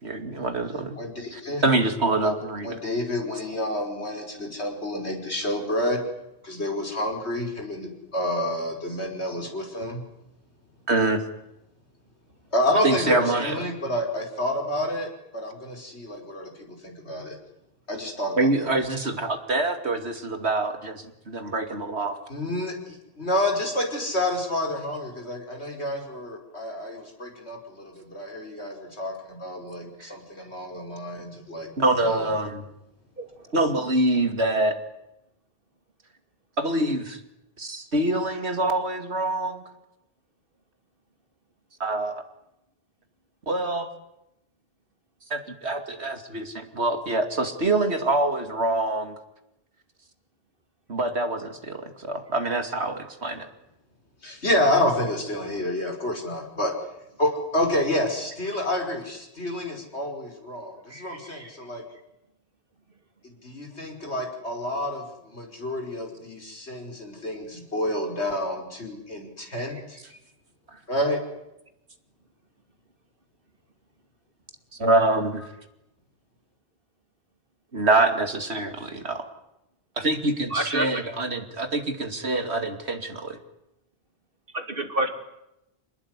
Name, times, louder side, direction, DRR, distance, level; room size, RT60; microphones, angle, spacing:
voice 1, 0.0-1.0 1.3-2.8 10.9-11.2 12.8-13.6 18.4-22.2 30.0-30.1 31.8-32.7 33.5-34.8 36.6-37.2 37.6-39.6 41.8-42.2 43.5-43.9 45.3-49.2 50.9-53.5 74.8-75.4 77.7-79.2 80.0-83.4, right 2 dB, 75° right, 8 dB, 2.8 m, -25 dB
voice 2, 1.0-1.6 2.2-2.3 2.6-6.0 6.4-10.0 12.5-17.4 17.9-18.7 22.3-31.7 32.0-32.3 54.2-56.7 57.2-61.8 63.4-70.2 70.9-71.2, left 1 dB, 75° left, 3 dB, 5.6 m, -29 dB
voice 3, 33.2-33.5 60.9-61.5 80.5-81.1 84.5-85.1, right 1 dB, 55° right, 7 dB, 3.0 m, -29 dB
27.5 x 19.5 x 9.9 m, 0.88 s
omnidirectional pair, 1.1 m